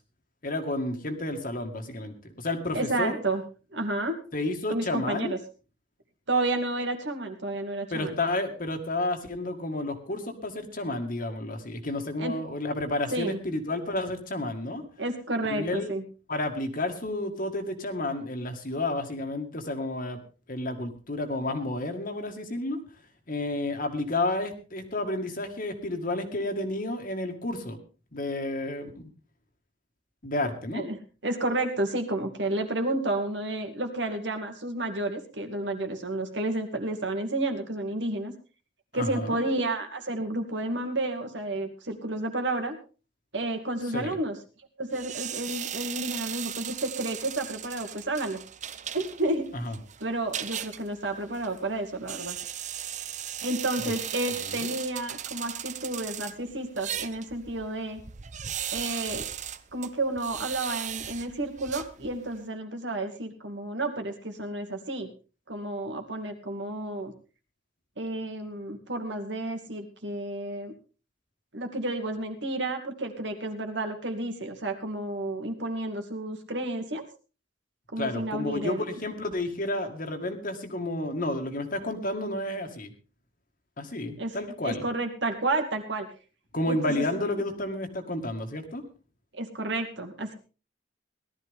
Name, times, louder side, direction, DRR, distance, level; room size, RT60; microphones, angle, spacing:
voice 1, 0.4-3.2 4.3-5.4 7.9-14.8 15.5-15.9 16.3-20.2 20.5-22.8 23.3-27.8 28.1-29.1 30.2-30.8 38.9-39.4 43.9-44.2 49.5-49.8 53.8-54.0 54.4-54.7 78.0-82.9 83.8-84.9 86.5-88.8, left 2 dB, 50° left, 6 dB, 2.1 m, -31 dB
voice 2, 2.7-3.4 3.7-4.2 4.7-5.4 6.3-8.1 12.2-12.4 13.1-13.4 15.0-16.0 30.7-31.0 31.2-38.3 38.9-42.8 43.3-44.4 44.8-48.4 48.9-49.5 50.0-52.4 53.4-58.0 58.7-59.3 59.7-65.1 65.5-67.1 68.0-70.7 71.5-77.0 77.9-78.8 84.2-84.3 84.6-86.1 86.7-87.2 89.3-90.3, right 2 dB, 65° right, 5 dB, 2.4 m, -31 dB
sound 1, 44.9-62.4, right 10 dB, 40° right, 0.7 m, -37 dB
18.0 x 13.0 x 3.7 m, 0.34 s
head